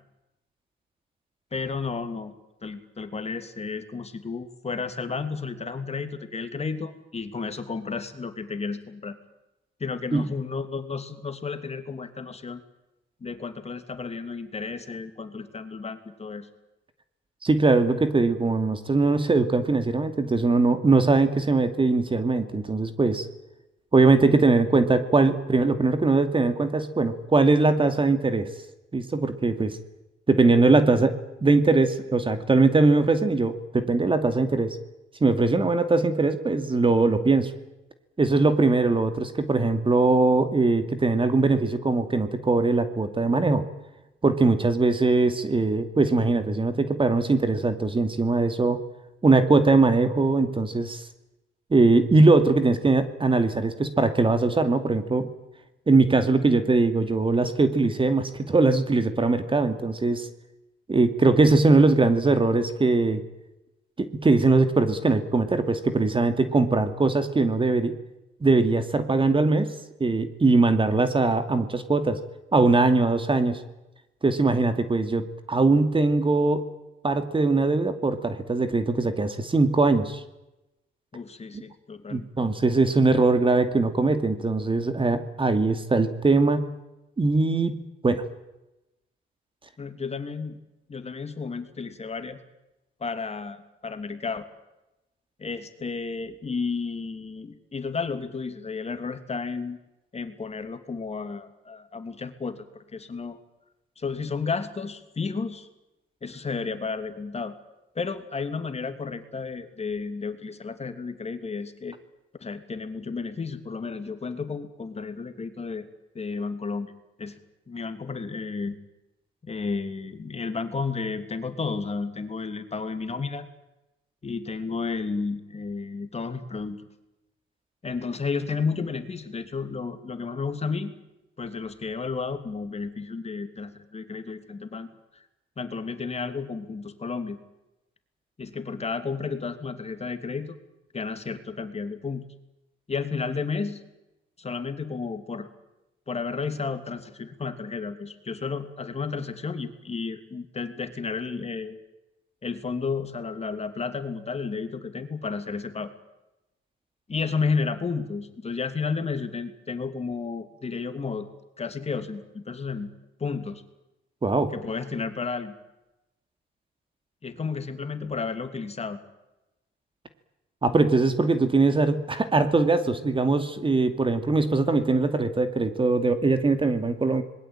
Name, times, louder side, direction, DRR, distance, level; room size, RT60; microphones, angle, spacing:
voice 1, 1.5-2.3 2.6-9.2 9.8-12.6 13.2-16.5 81.1-82.3 89.8-90.6 90.9-92.4 93.0-94.5 95.4-99.8 100.1-103.4 104.0-105.7 106.2-107.5 107.9-112.0 112.4-115.9 116.1-116.9 117.2-117.4 117.7-118.8 119.4-123.5 124.2-126.8 127.8-130.9 131.4-134.9 135.1-135.2 135.6-137.4 138.4-140.6 140.9-142.2 142.9-143.8 144.4-145.5 146.1-151.8 152.4-155.9 157.1-161.3 161.6-162.9 163.2-163.6 164.5-165.5 167.2-169.0, left 4 dB, 30° left, 9 dB, 2.9 m, -32 dB
voice 2, 17.4-23.3 23.9-28.5 28.9-29.8 30.3-34.8 35.2-37.5 38.2-43.6 44.2-48.8 49.2-51.0 51.7-55.3 55.9-60.3 60.9-63.2 64.0-67.9 68.4-69.7 70.0-72.2 72.5-73.6 74.2-76.7 77.0-80.2 82.1-86.7 87.2-88.2 164.2-164.5 170.6-177.2, right 3 dB, 25° right, 9 dB, 2.5 m, -21 dB
26.0 x 21.5 x 9.1 m, 0.95 s
cardioid pair, 90°, 20 cm